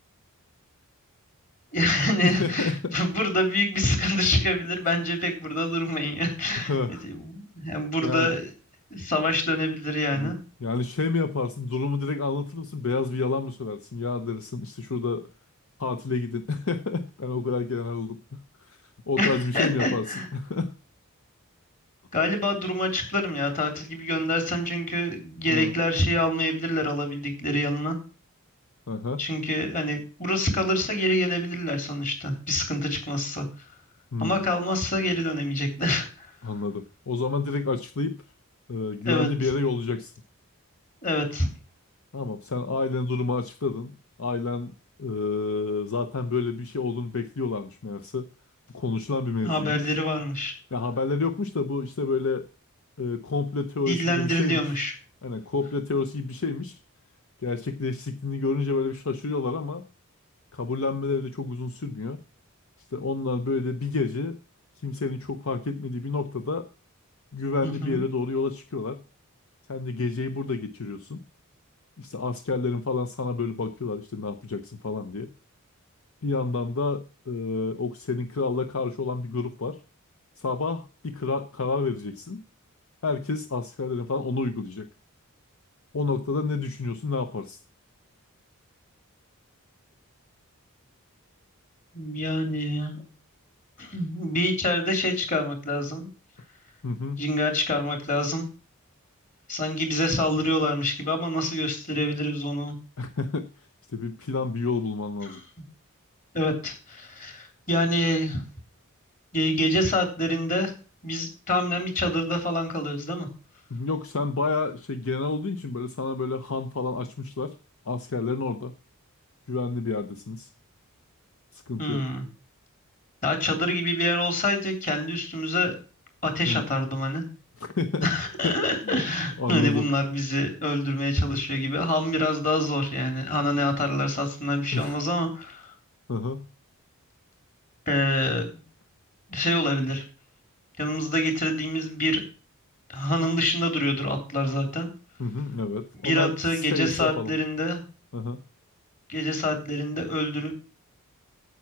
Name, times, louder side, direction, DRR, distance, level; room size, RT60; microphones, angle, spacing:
voice 1, 1.7-6.7 7.0-8.5 8.9-10.4 19.2-20.3 22.1-28.0 29.2-33.4 34.2-36.3 39.0-39.3 41.0-41.5 49.4-50.5 53.9-54.9 67.6-68.0 91.9-93.0 93.8-96.1 97.2-98.5 99.5-102.8 105.3-105.4 106.3-108.4 109.3-110.7 111.0-113.3 121.8-122.3 123.2-125.7 126.2-127.2 128.0-135.7 137.9-138.5 139.3-140.0 140.8-142.2 142.9-144.9 146.0-147.8 149.1-150.6, left 1 dB, 35° left, 4 dB, 3.1 m, -26 dB
voice 2, 2.2-2.9 6.7-7.0 8.0-8.3 10.1-10.3 10.6-15.3 15.8-18.4 18.7-18.8 19.1-20.7 25.5-25.7 28.9-29.2 34.1-34.5 36.4-38.2 38.7-40.1 42.1-44.7 45.0-48.3 48.7-50.0 50.7-52.5 53.0-54.7 55.2-56.8 57.4-59.8 60.5-62.2 62.9-64.4 64.8-66.7 67.3-69.0 69.7-71.2 72.0-75.3 76.2-79.8 80.4-82.4 83.0-84.9 85.9-87.6 96.8-97.2 103.0-103.5 103.9-105.4 113.7-117.5 117.8-118.7 119.5-120.5 121.5-122.0 126.4-126.6 127.6-128.1 128.4-128.6 128.8-129.0 129.4-129.9 134.7-135.0 136.1-136.5 145.2-147.3 148.1-148.4, left 4 dB, 65° left, 8 dB, 0.8 m, -29 dB
9.2 x 8.4 x 5.9 m, 0.35 s
head